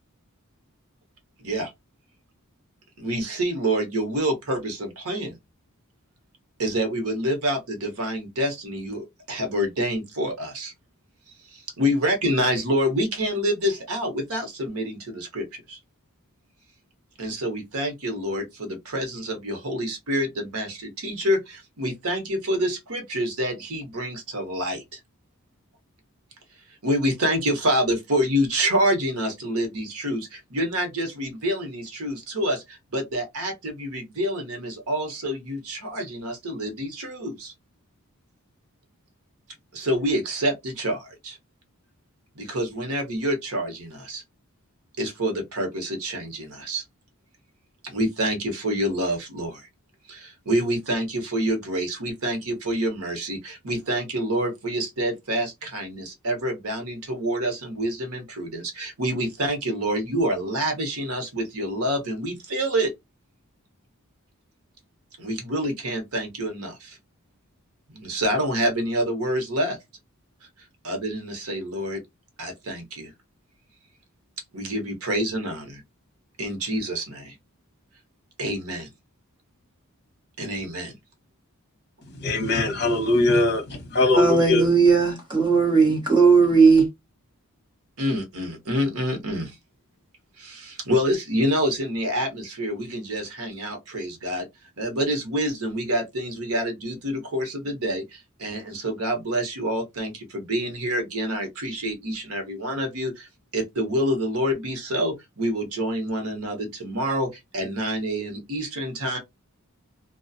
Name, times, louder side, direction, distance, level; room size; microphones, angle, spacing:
voice 1, 1.4-1.7 3.0-5.4 6.6-10.7 11.5-15.8 17.2-25.0 26.8-37.5 39.7-41.4 42.4-44.2 45.0-46.8 47.8-49.7 50.1-62.9 65.2-67.0 67.9-69.8 70.8-72.0 72.4-73.1 74.5-75.8 76.4-77.3 78.4-78.9 80.4-80.9 88.0-89.5 90.4-94.5 94.8-103.3 103.5-109.2, equal, 80° right, 1.0 m, -27 dB
voice 2, 82.1-84.7, left 2 dB, 50° left, 1.0 m, -21 dB
voice 3, 84.1-86.9, right 4 dB, 20° right, 1.1 m, -17 dB
2.3 x 2.3 x 2.6 m
head